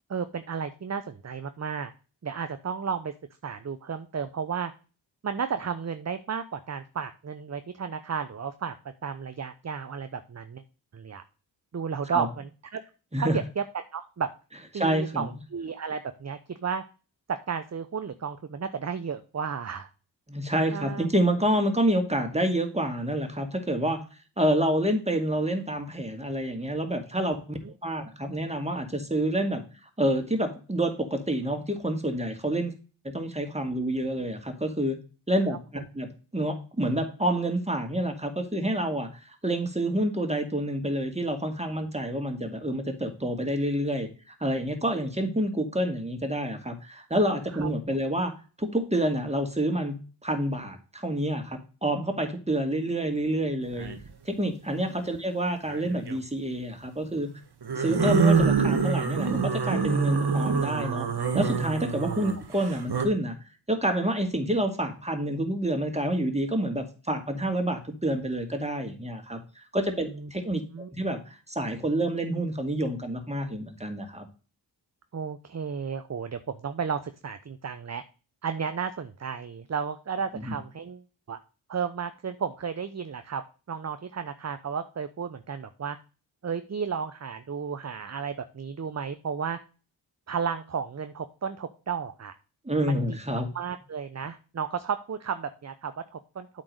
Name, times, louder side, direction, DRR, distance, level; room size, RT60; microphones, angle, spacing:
voice 1, 0.1-1.9 2.2-3.1 3.4-4.7 5.2-8.7 9.0-10.6 10.9-11.2 11.7-12.9 13.2-14.3 14.7-16.8 17.3-19.9 20.7-21.1 27.6-27.7 47.5-47.7 70.0-70.3 70.7-70.9 75.1-78.0 78.4-81.4 81.7-83.4 83.7-86.0 86.4-89.6 90.3-92.3 92.8-93.2 93.5-96.5, right 6 dB, 35° right, 10 dB, 0.8 m, -33 dB
voice 2, 14.8-15.3 20.3-24.0 24.4-29.6 30.0-32.7 33.0-35.0 35.3-35.6 35.9-48.3 48.6-50.0 50.2-53.9 54.3-57.3 57.7-63.4 63.7-70.6 70.9-74.3 80.4-80.6 92.7-93.5, right 1 dB, 15° right, 5 dB, 2.3 m, -28 dB
sound 1, 53.7-54.1 55.6-56.2 57.6-63.0, right 5 dB, 55° right, 1.6 m, -26 dB
8.9 x 3.8 x 6.5 m, 0.35 s
cardioid pair, 40°, 46 cm